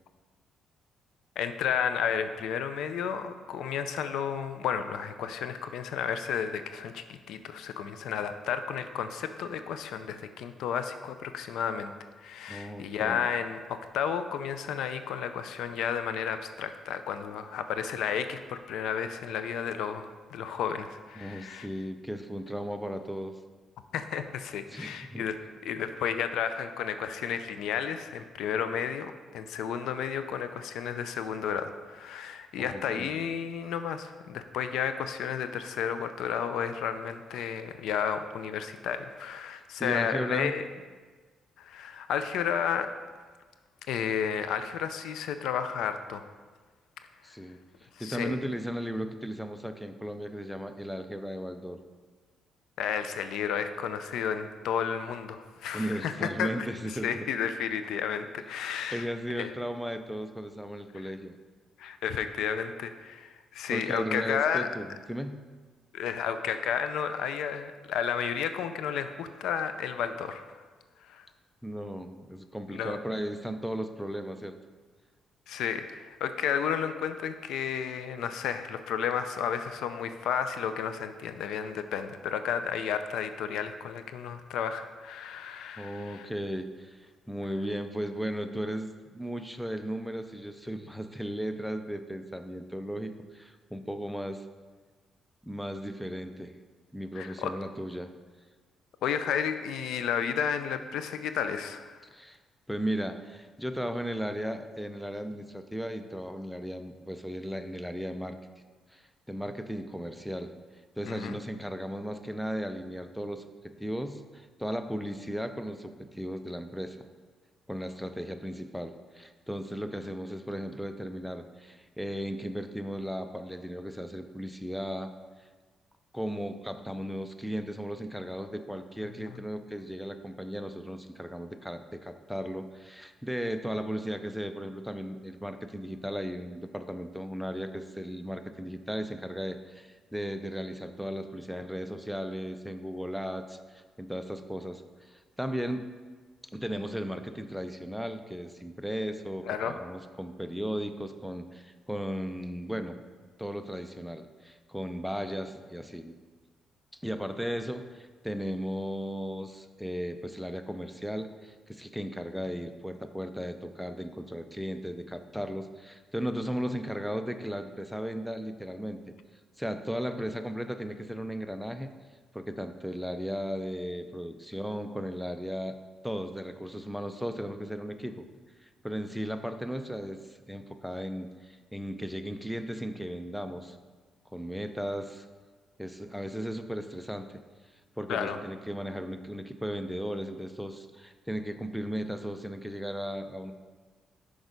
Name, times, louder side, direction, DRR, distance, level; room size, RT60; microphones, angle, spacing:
voice 1, 1.4-11.9 12.2-21.7 23.9-25.3 25.6-40.6 41.6-42.9 43.9-46.2 48.0-48.3 52.8-59.1 59.4-59.5 61.0-61.1 61.8-64.7 65.9-70.5 71.0-71.3 72.7-73.0 75.5-86.3 97.2-97.5 99.0-102.0 111.1-111.4 129.3-129.4 149.4-149.7 188.1-188.4, left 8 dB, 80° left, 10 dB, 0.4 m, -32 dB
voice 2, 12.5-13.2 21.2-23.4 24.7-25.3 32.6-33.1 39.8-40.5 47.2-51.8 55.7-57.3 58.5-61.4 63.7-65.5 71.6-74.6 85.8-94.5 95.4-96.5 96.9-98.1 102.1-102.4 102.7-108.4 108.9-110.5 111.0-117.0 117.7-125.1 126.1-145.9 146.5-153.0 153.4-156.1 156.9-169.0 169.6-171.9 172.3-175.8 176.0-178.3 178.6-183.8 184.3-185.3 185.8-187.4 188.0-193.5, equal, ahead, 8 dB, 0.5 m, -36 dB
6.2 x 4.9 x 5.2 m, 1.4 s
cardioid pair, 90°, 0 cm